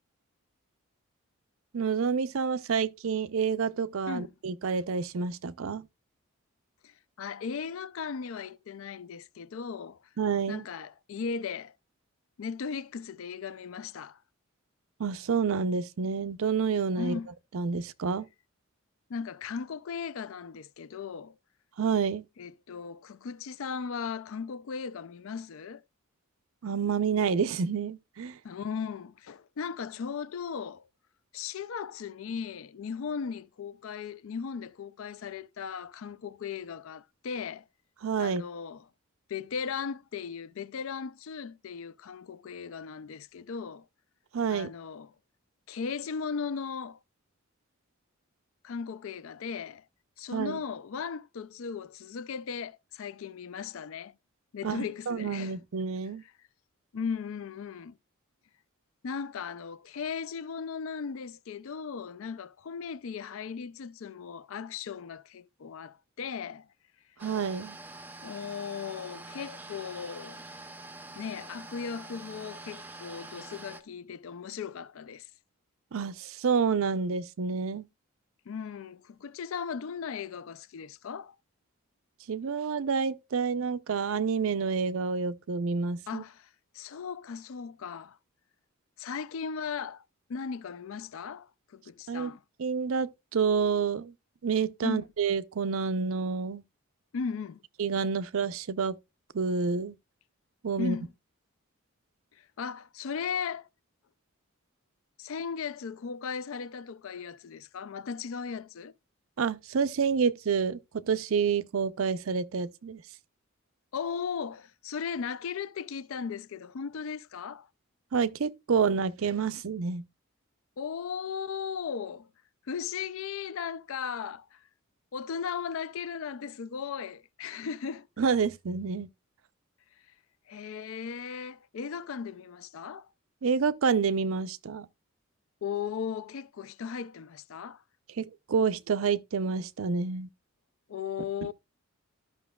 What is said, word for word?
のぞみさんは最近映画とかにうん。行かれたりしましたか？あ、映画館には行ってないんですけど、はい。なんか家で、ネットフリックスで映画見ました。あ、そうなんですね。どのような映画だっうん。たんですか？なんか韓国映画なんですけど、はい。えっと、くくちさんは韓国映画見ます？あんま見ないですね。うん。なんかちょうどしがつに日本に公開、日本で公開された韓国映画があって、あはい。の、ベテランっていう、ベテランツーっていう韓国映画なんですけど、あはい。の、刑事ものの韓国映画で、そはい。のワンとツーを続けて最近見ましたね。ネットあ、フリックスで。そうなんですね。うんうんうん。なんかあの、刑事ものなんですけど、なんかコメディ入りつつもアクションが結構あって、はい。もう結構ね、悪役も結構ドスが効いてて面白かったです。あ、そうなんですね。うん、くくちさんはどんな映画が好きですか？自分はだいたいなんかアニメの映画をよく見ます。あ、そうかそうか。最近は何か見ましたくくちさ最ん？近だと、名探うん、偵コナンのうんうん、悲願のフラッシュバックを見まうん。あ、それ、先月公開されたとかいうやつですか？また違うやつ？あ、それ先月、今年公開されたやつです。おおー、それ泣けるって聞いたんですけど、本当ですか？はい、結構泣けますね。おー、不思議、なんか、大人も泣けるなんてすごい。そうですね。へえ、映画館で見ました？映画館で見ました。おー、結構人入ってました？結構人入ってましたね。おー、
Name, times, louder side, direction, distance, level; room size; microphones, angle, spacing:
voice 1, 1.7-5.8 10.2-10.7 15.0-17.2 17.5-18.3 21.8-22.2 26.6-28.4 38.0-38.4 44.3-44.7 50.3-50.6 54.6-56.2 67.2-67.8 75.9-77.9 82.3-86.2 92.1-92.3 92.6-94.1 94.4-96.6 97.8-98.9 99.3-99.9 100.6-101.0 109.4-110.8 111.1-113.0 118.1-120.0 128.2-129.1 133.4-134.9 138.2-140.3, right 5 dB, 65° right, 0.5 m, -28 dB
voice 2, 6.8-10.0 10.5-11.7 12.4-14.2 17.0-17.3 19.1-21.4 22.4-25.8 28.4-30.9 31.3-37.6 38.2-38.9 39.3-43.9 44.5-45.1 45.7-47.0 48.6-49.8 50.2-54.1 54.5-55.6 56.9-58.0 59.0-66.7 68.2-70.4 71.1-75.3 78.5-81.4 86.1-86.5 86.7-88.2 89.0-90.0 90.3-92.4 94.8-95.1 97.1-97.6 100.8-101.1 102.4-103.7 105.2-108.9 113.9-117.7 120.8-122.3 122.7-124.6 125.1-128.1 130.5-133.1 135.6-137.8 140.9-141.5, left 6 dB, 65° left, 0.4 m, -37 dB
sound 1, 67.2-73.8, right 2 dB, 10° right, 0.5 m, -45 dB
13.0 x 5.9 x 2.3 m
head